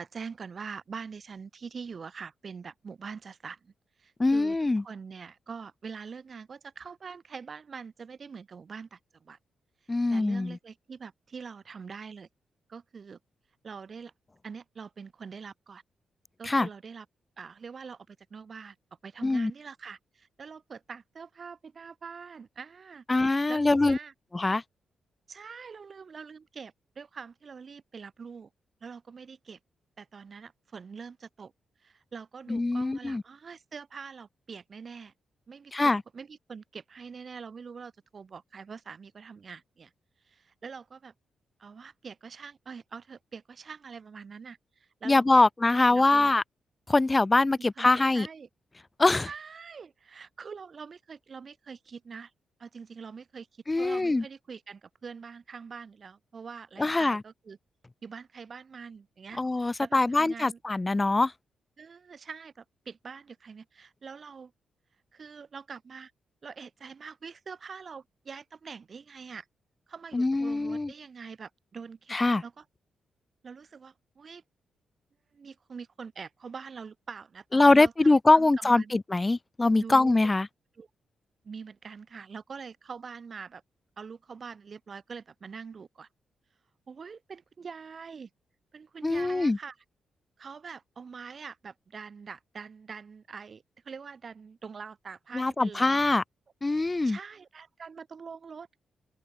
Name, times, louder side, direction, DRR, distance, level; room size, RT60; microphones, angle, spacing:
voice 1, 0.0-3.7 4.0-4.6 4.8-9.4 10.1-12.3 12.7-13.2 13.6-14.1 14.4-15.8 16.4-17.1 17.4-18.8 19.0-24.1 25.3-28.5 28.8-29.6 30.0-31.5 31.8-35.1 35.5-35.7 36.1-39.9 40.2-41.1 41.6-45.5 45.9-46.3 47.8-48.5 49.2-52.3 52.6-57.6 58.0-60.6 61.8-64.5 65.1-66.1 66.4-69.5 69.9-72.6 73.4-74.4 75.3-79.0 79.8-80.3 80.8-80.9 81.4-83.6 84.0-86.1 86.9-88.3 88.7-89.8 90.4-96.2 97.0-98.8, right 5 dB, 45° right, 5.6 m, -44 dB
voice 2, 4.2-4.8 9.9-10.6 16.4-16.7 19.2-19.5 23.1-24.0 24.3-24.6 32.5-33.2 35.7-36.0 45.0-46.4 46.9-48.3 49.0-49.3 53.7-54.2 56.8-57.2 59.4-61.3 70.1-70.9 72.1-72.4 77.5-80.5 89.0-89.6 95.3-96.2 96.6-97.2, left 2 dB, 20° left, 0.5 m, -23 dB
open air
cardioid pair, 115°, 0 cm